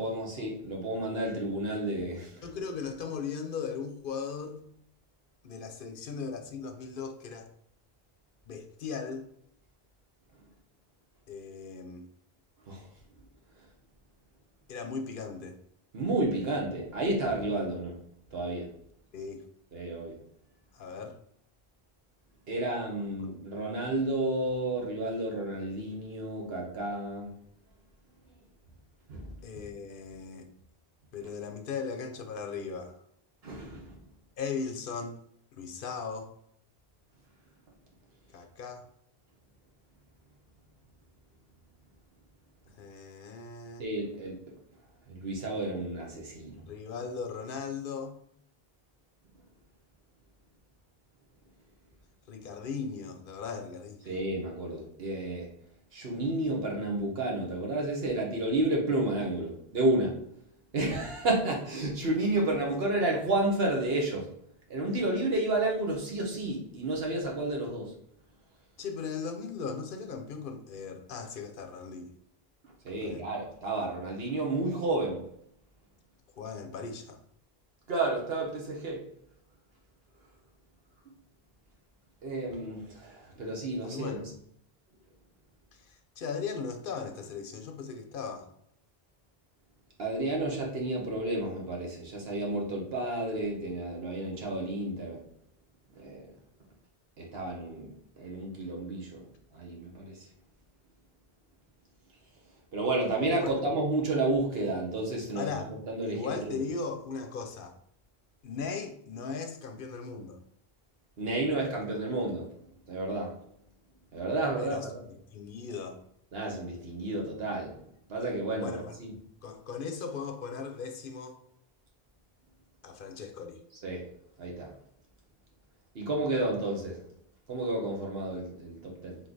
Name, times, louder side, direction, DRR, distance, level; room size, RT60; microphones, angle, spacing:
voice 1, 0.0-2.3 12.7-12.8 15.9-18.0 18.3-18.7 19.7-20.1 22.5-27.3 29.1-29.3 33.4-33.9 43.8-44.4 45.1-46.6 54.1-55.5 55.9-60.2 60.7-64.3 64.7-67.9 72.8-75.2 77.9-79.1 82.2-84.3 90.0-95.2 96.0-96.3 97.2-97.9 98.2-99.2 99.5-100.2 102.7-106.5 111.2-112.5 112.9-113.3 114.1-115.0 116.3-117.7 118.1-119.1 123.8-124.0 124.4-124.7 125.9-127.0 127.5-129.2, right 2 dB, 75° right, -1 dB, 1.4 m, -31 dB
voice 2, 2.4-4.6 5.4-7.5 8.5-9.3 11.3-12.1 14.7-15.6 19.1-19.4 20.7-21.2 23.2-23.3 29.4-30.5 31.1-33.0 34.4-35.2 35.5-36.3 38.3-38.9 42.8-43.9 46.7-48.2 52.3-54.1 62.7-62.8 68.8-72.1 73.0-73.3 76.4-77.2 83.8-84.3 85.7-88.5 103.3-103.5 105.3-105.7 106.0-107.8 108.4-110.4 114.6-116.0 118.6-119.0 119.4-121.4 122.8-123.6, left 5 dB, 65° left, 6 dB, 0.7 m, -38 dB
3.8 x 3.1 x 3.9 m, 0.71 s
omnidirectional pair, 1.0 m